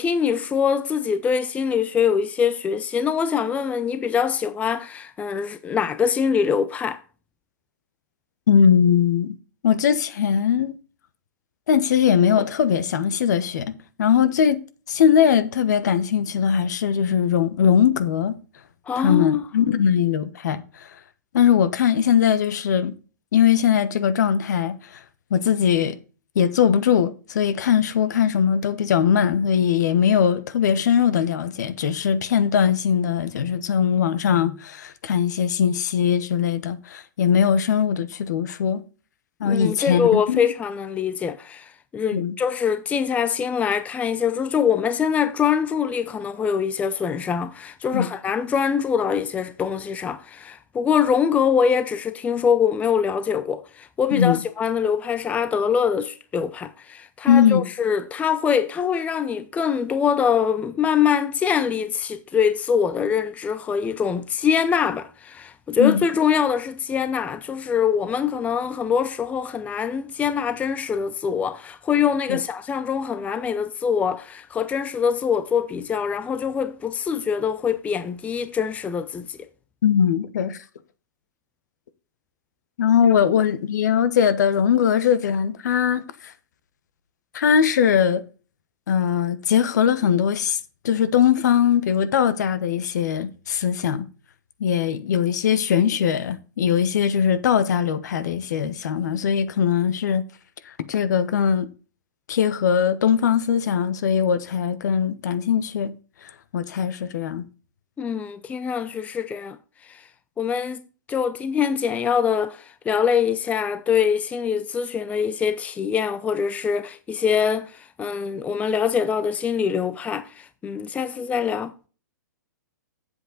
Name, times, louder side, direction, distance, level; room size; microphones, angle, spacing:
voice 1, 0.0-7.0 18.9-19.5 39.4-79.5 108.0-109.6 109.8-110.1 110.4-110.8 111.1-121.8, left 7 dB, 15° left, 0.5 m, -24 dB
voice 2, 8.5-9.4 9.6-10.7 11.7-14.6 14.9-18.4 19.0-20.6 21.3-22.9 23.3-24.8 25.3-26.0 26.3-38.8 39.4-40.4 42.1-42.3 47.9-48.1 54.1-54.4 57.3-57.7 65.8-66.0 72.3-72.4 79.8-80.6 82.8-86.3 87.3-88.2 88.9-90.6 90.8-94.1 94.6-100.2 100.9-101.7 102.3-105.9 106.5-107.5, left 8 dB, 65° left, 1.0 m, -20 dB
8.0 x 7.8 x 3.9 m
hypercardioid pair, 120°, 10 cm